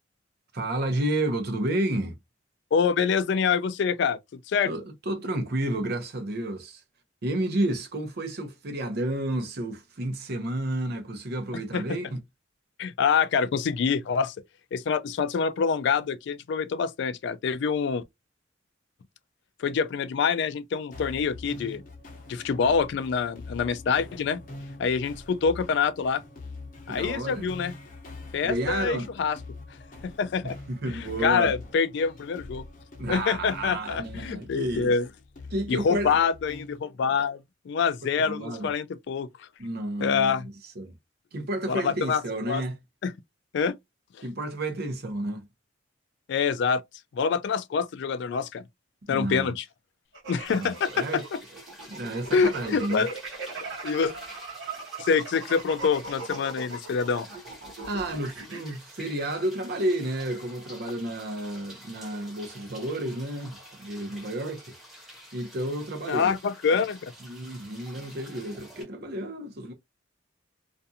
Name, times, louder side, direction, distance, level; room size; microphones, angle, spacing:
voice 1, 0.5-2.1 4.7-6.8 7.2-12.2 22.6-22.7 26.9-27.5 28.4-29.1 30.4-31.6 33.0-34.9 35.5-36.2 38.2-38.7 39.6-40.9 41.3-42.8 44.2-45.5 49.1-49.5 50.5-51.3 51.9-53.1 57.9-64.7 65.3-66.3 66.7-66.8 67.2-69.7, right 1 dB, 55° right, 0.7 m, -31 dB
voice 2, 2.7-4.2 4.5-4.7 11.7-11.8 12.8-14.3 14.7-18.0 19.6-21.8 22.3-24.4 24.8-26.2 26.9-27.7 28.3-29.4 30.0-30.6 30.9-32.6 33.1-35.1 35.7-37.4 37.7-39.3 40.0-40.5 41.7-42.2 42.5-42.6 43.0-43.1 43.5-43.7 46.3-46.8 47.1-48.6 49.1-49.6 50.3-51.4 52.3-53.1 53.8-54.1 55.0-57.3 66.1-67.1, left 6 dB, 60° left, 0.3 m, -26 dB
sound 1, 20.9-36.8, left 3 dB, 45° left, 0.7 m, -44 dB
sound 2, 50.1-58.8, right 3 dB, 70° right, 1.0 m, -39 dB
sound 3, 50.4-68.8, equal, ahead, 0.8 m, -49 dB
2.5 x 2.3 x 2.6 m
head